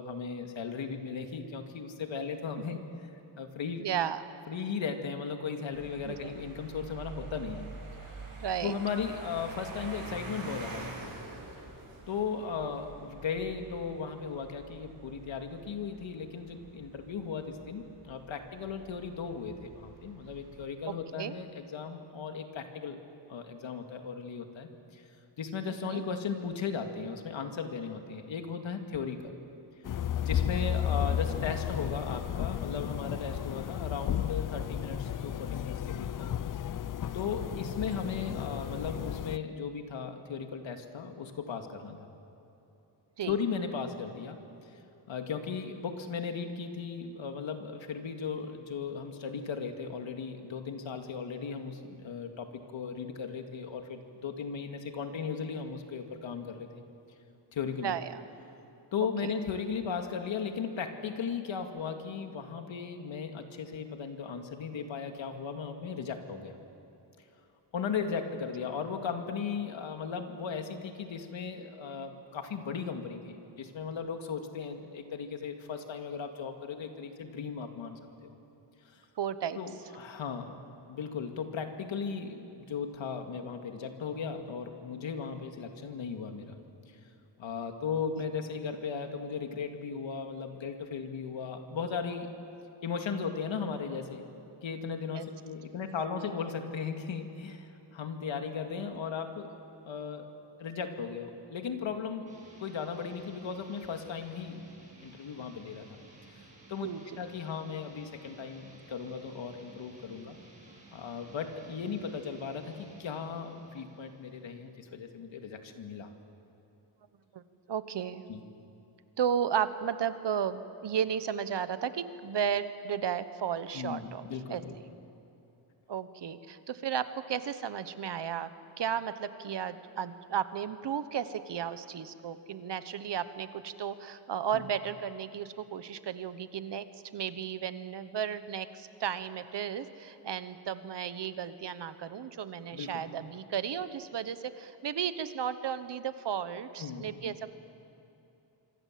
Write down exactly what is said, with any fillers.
हमें सैलरी भी मिलेगी क्योंकि उससे पहले तो हमें अ, फ्री या फ्री ही रहते हैं मतलब कोई सैलरी वगैरह का जी, इनकम सोर्स हमारा होता नहीं है। तो राइट। हमारी अ, फर्स्ट टाइम पे एक्साइटमेंट बहुत ज़्यादा थी। तो अ, गए तो वहाँ पे हुआ क्या कि पूरी तैयारी तो की हुई थी लेकिन जो इंटरव्यू हुआ जिस दिन अ, प्रैक्टिकल और थ्योरी दो हुए थे वहाँ पे। मतलब एक थ्योरिकल होता ओके। है एग्ज़ाम और एक प्रैक्टिकल अ, एग्ज़ाम होता है, ओरली होता है, जिसमें जस्ट ओनली हुँ, क्वेश्चन पूछे जाते हैं, उसमें आंसर देने होते हैं। एक होता है थ्योरिकल जिसमें अ, जस्ट टेस्ट होगा आपका, मतलब हमारा टेस्ट हुआ था around thirty minutes to forty minutes के बीच में। तो इसमें हमें अ, मतलब उसमें जो भी था थ्योरिकल टेस्ट था उसको पास करना था। जी, थ्योरी मैंने पास कर दिया अ, क्योंकि बुक्स मैंने रीड की थी अ, मतलब फिर भी जो जो हम स्टडी कर रहे थे ऑलरेडी दो तीन साल से ऑलरेडी हम उस अ, टॉपिक को रीड कर रहे थे और फिर दो तीन महीने से कंटिन्यूअसली हम उसके ऊपर काम कर रहे थे, थ्योरिकली। या, या, तो ओके, मैंने थ्योरेटिकली पास कर लिया लेकिन प्रैक्टिकली क्या हुआ कि वहाँ पे मैं अच्छे से पता नहीं तो आंसर नहीं दे पाया, क्या हुआ मैं वहाँ पे रिजेक्ट हो गया। उन्होंने रिजेक्ट कर दिया और वो कंपनी अ, मतलब वो ऐसी थी कि जिसमें अ, काफ़ी बड़ी कंपनी थी, जिसमें मतलब लोग सोचते हैं एक तरीके से फर्स्ट टाइम अगर आप जॉब कर रहे हो तो एक तरीके से ड्रीम आप मान सकते हो। फोर तो टाइम्स। हाँ, बिल्कुल, तो प्रैक्टिकली जो था मैं वहाँ पे रिजेक्ट हो गया और मुझे वहाँ पे सिलेक्शन नहीं हुआ मेरा। अ, तो मैं जैसे ही घर पे आया तो मुझे रिग्रेट भी हुआ, मतलब गिल्ट फ़ील भी हुआ, बहुत सारी इमोशंस होते हैं ना हमारे जैसे कि इतने दिनों से यस, इतने सालों से बोल सकते हैं कि हम तैयारी कर रहे हैं और आप अ, रिजेक्ट हो गए हो। लेकिन प्रॉब्लम कोई ज़्यादा बड़ी नहीं थी बिकॉज़ ऑफ मैं फर्स्ट टाइम ही इंटरव्यू वहाँ पे दे रहा था। तो मुझे हुँ, ये था कि हाँ, मैं अभी सेकंड टाइम करूँगा तो और इम्प्रूव करूँगा। अ, बट ये नहीं पता चल पा रहा था कि क्या वीक पॉइंट मेरे रहे हैं जिस वज़ह से मुझे रिजेक्शन मिला। ओके। जी। तो आप मतलब अ, ये नहीं समझ आ रहा था कि where did I fall short hmm, of बिल्कुल, ऐसे? बिल्कुल। ओके। तो फिर आपको कैसे समझ में आया? क्या मतलब किया आज आपने इम्प्रूव कैसे किया उस चीज़ को? कि नेचुरली आपने कुछ तो अ, और हुँ, बेटर करने की उसको कोशिश करी होगी कि next may be whenever next time it is and तब मैं ये गलतियाँ ना करूँ जो मैंने बिल्कुल। शायद अभी करी और जिस वज़ह से may be it is not only the faults, hmm, may be ऐसा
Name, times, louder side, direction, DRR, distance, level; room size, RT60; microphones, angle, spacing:
voice 1, 0.0-2.8 3.4-3.9 4.5-7.7 8.0-8.2 8.6-11.2 12.1-23.0 23.3-25.0 25.4-29.4 30.2-36.6 37.1-42.1 43.3-44.4 45.1-56.7 57.5-57.9 58.9-66.5 67.7-78.3 78.9-79.0 79.5-80.6 80.9-86.6 87.4-92.3 92.8-94.2 94.6-99.6 99.8-100.3 100.6-104.6 105.0-105.9 106.7-106.9 107.2-110.4 110.9-116.1 118.3-118.4 123.7-124.7 134.5-134.6 142.7-143.0 146.8-147.3, left 6 dB, 85° left, 5 dB, 2.4 m, -37 dB
voice 2, 3.8-4.3 6.0-6.3 8.4-8.7 20.8-21.3 25.7-26.0 43.2-43.4 57.8-58.1 59.2-59.3 79.2-79.6 88.2-88.3 95.1-95.3 106.8-107.0 117.3-117.4 117.7-118.2 119.2-124.6 125.9-128.5 128.8-147.5, right 8 dB, 65° right, 12 dB, 1.2 m, -34 dB
sound 1, 5.7-20.7, right 3 dB, 50° right, 6.8 m, -47 dB
sound 2, 29.9-39.4, left 10 dB, 45° left, 0.5 m, -33 dB
sound 3, 102.2-114.8, right 2 dB, 15° right, 8.0 m, -56 dB
26.0 x 25.0 x 7.7 m, 3.0 s
wide cardioid pair, 160°, 44 cm